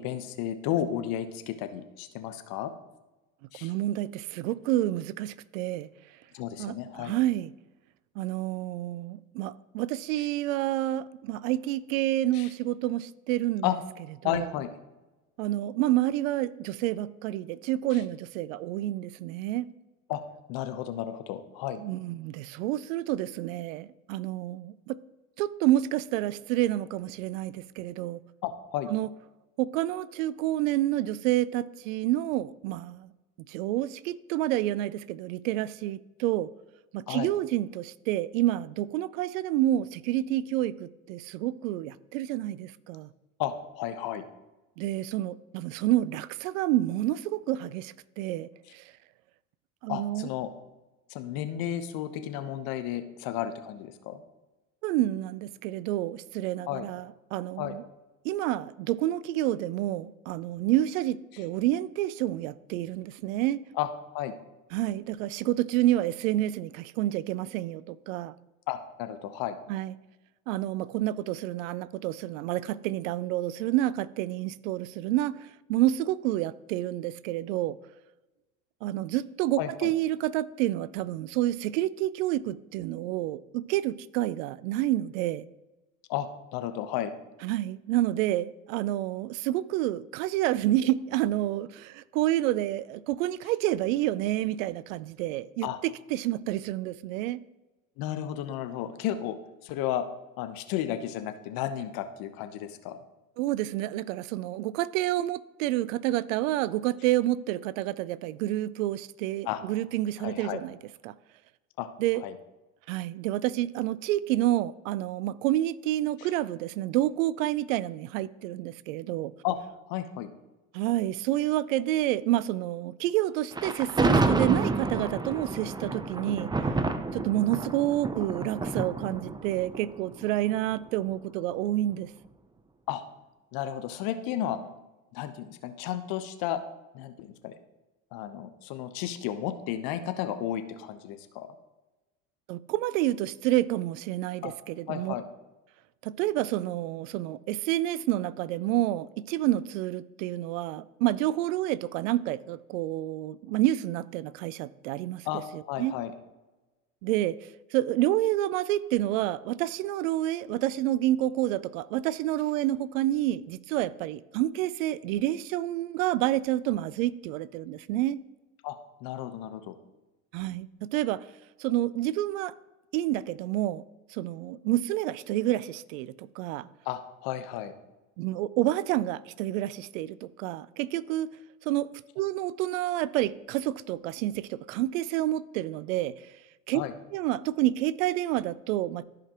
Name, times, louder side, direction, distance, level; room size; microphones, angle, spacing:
voice 1, 0.0-2.7 3.5-3.7 6.3-7.1 12.3-12.5 13.6-13.8 14.2-14.7 17.9-18.0 20.1-20.2 20.5-21.8 28.4-28.9 37.1-37.3 43.4-44.3 49.9-50.5 51.1-54.2 56.7-56.9 57.6-57.8 63.7-64.3 68.7-69.6 79.6-79.9 86.1-87.1 95.6-95.8 98.0-99.4 99.6-100.1 100.4-103.0 109.4-109.6 110.2-110.6 111.8-111.9 112.1-112.4 116.2-116.3 119.4-119.6 119.9-120.3 132.9-133.0 133.5-134.6 135.1-136.6 136.9-137.6 138.1-141.5 144.4-144.5 144.9-145.2 155.2-156.1 168.6-169.8 176.8-177.7 186.7-186.9, left 11 dB, 55° left, 1.0 m, -33 dB
voice 2, 3.6-5.9 6.6-7.5 8.2-13.7 14.2-14.5 15.4-19.7 21.8-25.0 25.4-28.2 28.9-29.1 29.6-33.1 33.5-36.5 36.9-43.1 44.8-48.8 49.8-50.3 54.8-57.8 58.2-63.6 64.7-68.3 69.7-69.9 70.5-77.8 78.8-85.4 87.4-97.4 103.4-110.8 111.0-111.1 112.0-112.2 112.9-119.3 120.7-126.7 127.1-132.1 142.5-145.1 146.0-155.3 155.5-155.9 157.0-168.2 170.3-171.2 171.6-172.5 172.9-173.8 174.1-176.7 178.2-181.3 181.7-181.9 182.2-186.1 186.7-186.8 187.1-189.0, right 14 dB, 70° right, 0.5 m, -29 dB
Thunder, 123.5-130.7, right 3 dB, 10° right, 0.5 m, -29 dB
14.5 x 5.0 x 3.0 m
hypercardioid pair, 80°, 41 cm